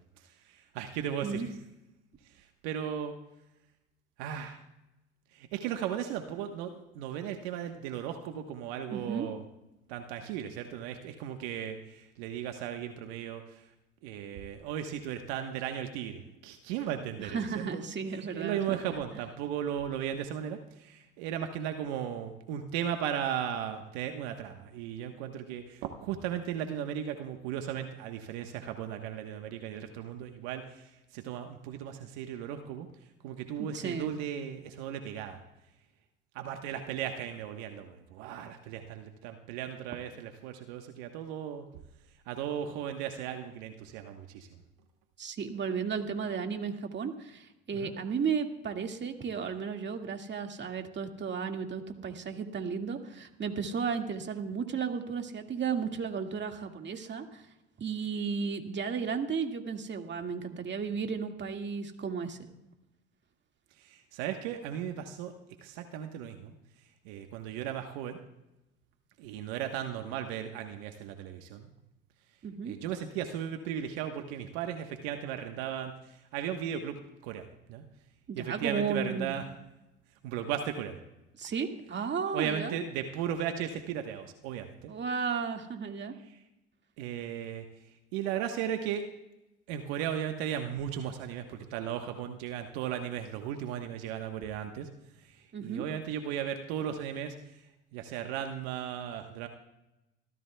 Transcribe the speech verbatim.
Ay, ¿qué te puedo decir? Pero... Ah, es que los japoneses tampoco no, no ven el tema del, del horóscopo como algo uh-huh. tan tangible, ¿cierto? No es, es como que le digas a alguien promedio, eh, hoy sí, tú eres tan del año del tigre. ¿Quién va a entender eso? ¿Cierto? Sí, es verdad. Es lo mismo en Japón, tampoco lo, lo veían de esa manera. Era más que nada como un tema para tener una trama. Y yo encuentro que justamente en Latinoamérica, como curiosamente, a diferencia de Japón, acá en Latinoamérica y el resto del mundo, igual se toma un poquito más en serio el horóscopo, como que tuvo ese sí. doble, esa doble pegada. Aparte de las peleas que a mí me volvían loco. ¡Wow! Las peleas están, están peleando otra vez, el esfuerzo y todo eso, que a todo, a todo joven de hacer algo que le entusiasma muchísimo. Sí, volviendo al tema de anime en Japón, Eh, a mí me parece que, o al menos yo, gracias a ver todos estos animes, todos estos paisajes tan lindos, me empezó a interesar mucho la cultura asiática, mucho la cultura japonesa, y ya de grande yo pensé, wow, me encantaría vivir en un país como ese. ¿Sabes qué? A mí me pasó exactamente lo mismo. Eh, cuando yo era más joven, y no era tan normal ver animes en la televisión, uh-huh. eh, yo me sentía súper privilegiado porque mis padres efectivamente me arrendaban. Había un videoclub coreano, ¿no? Y ya, efectivamente como... me arrendaba un blockbuster coreano. ¿Sí? Ah, obviamente ya. De puros V H S pirateados, obviamente. Wow, ya. Eh, y la gracia era que en Corea obviamente había mucho más animes porque está al lado de Japón, llegaban todos los animes, los últimos animes llegaban a Corea antes. Uh-huh. Y obviamente yo podía ver todos los animes, ya sea Ranma, Dragon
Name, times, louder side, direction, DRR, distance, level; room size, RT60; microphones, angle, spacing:
voice 1, 0.5-1.5 2.6-3.1 4.2-4.6 5.3-9.4 9.9-13.6 14.0-17.9 18.1-32.9 33.2-35.4 36.3-41.7 42.3-44.5 47.7-47.9 63.8-65.3 65.6-66.5 67.0-68.2 69.2-71.7 72.6-77.8 78.4-79.4 80.2-81.0 82.3-84.9 87.0-87.7 88.1-89.1 89.7-94.9 95.2-97.3 97.9-99.5, right 9 dB, 75° right, 6 dB, 1.2 m, -36 dB
voice 2, 8.9-9.3 17.2-18.8 33.6-34.2 45.2-57.5 57.8-62.5 72.4-72.7 78.3-79.3 81.4-82.8 84.9-86.1 95.5-95.8, right 6 dB, 35° right, 4 dB, 2.0 m, -34 dB
26.0 x 15.0 x 2.3 m, 0.94 s
hypercardioid pair, 75°, 32 cm